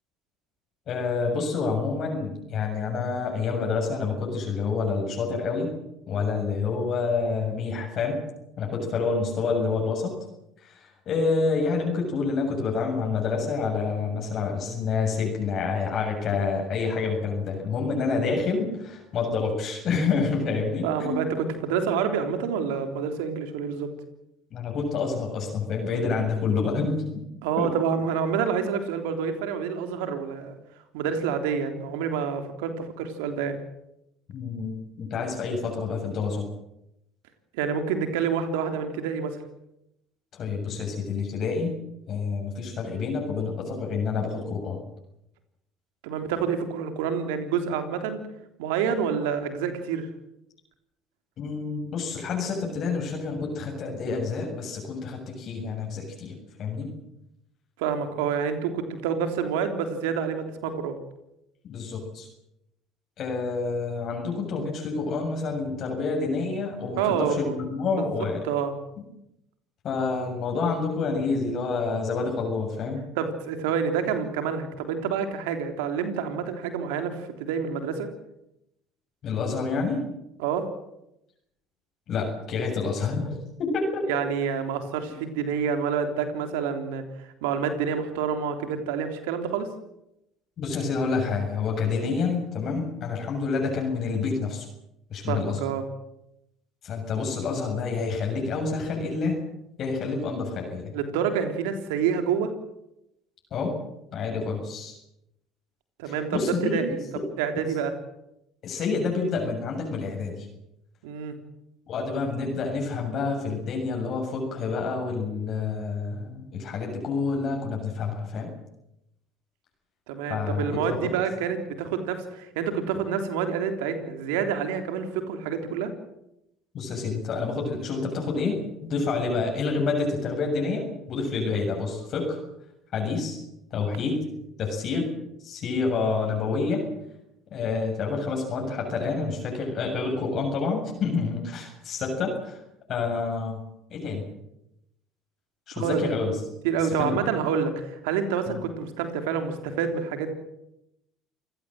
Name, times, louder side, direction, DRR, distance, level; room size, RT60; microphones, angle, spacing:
voice 1, 0.9-5.7 6.1-8.2 8.6-10.1 10.6-21.2 24.5-27.0 27.6-27.7 34.3-36.5 40.3-41.7 42.1-44.8 51.4-56.9 61.7-62.3 63.2-68.4 69.8-73.0 79.2-80.0 82.1-84.0 90.6-94.7 95.1-95.6 96.8-99.4 99.8-100.9 103.5-103.7 104.1-105.0 106.0-106.8 108.6-110.5 111.9-118.5 120.3-121.0 126.7-132.4 132.9-133.4 133.7-134.2 134.6-135.1 135.4-136.8 137.5-142.6 142.9-143.6 143.9-144.2 145.7-146.3 147.0-147.2 148.5-148.6, left 4 dB, 55° left, 1 dB, 7.2 m, -28 dB
voice 2, 20.8-23.9 27.4-30.6 30.9-33.6 37.5-39.3 46.0-48.2 48.6-50.1 57.8-61.0 67.0-67.6 68.4-68.7 73.2-78.1 80.4-80.7 84.1-89.7 95.3-95.8 100.9-102.5 106.0-106.4 106.7-107.0 107.4-107.9 111.0-111.3 120.1-125.9 145.8-146.1 146.6-150.3, right 7 dB, 85° right, 7 dB, 3.5 m, -28 dB
28.0 x 17.0 x 7.8 m, 0.84 s
hypercardioid pair, 70°, 0 cm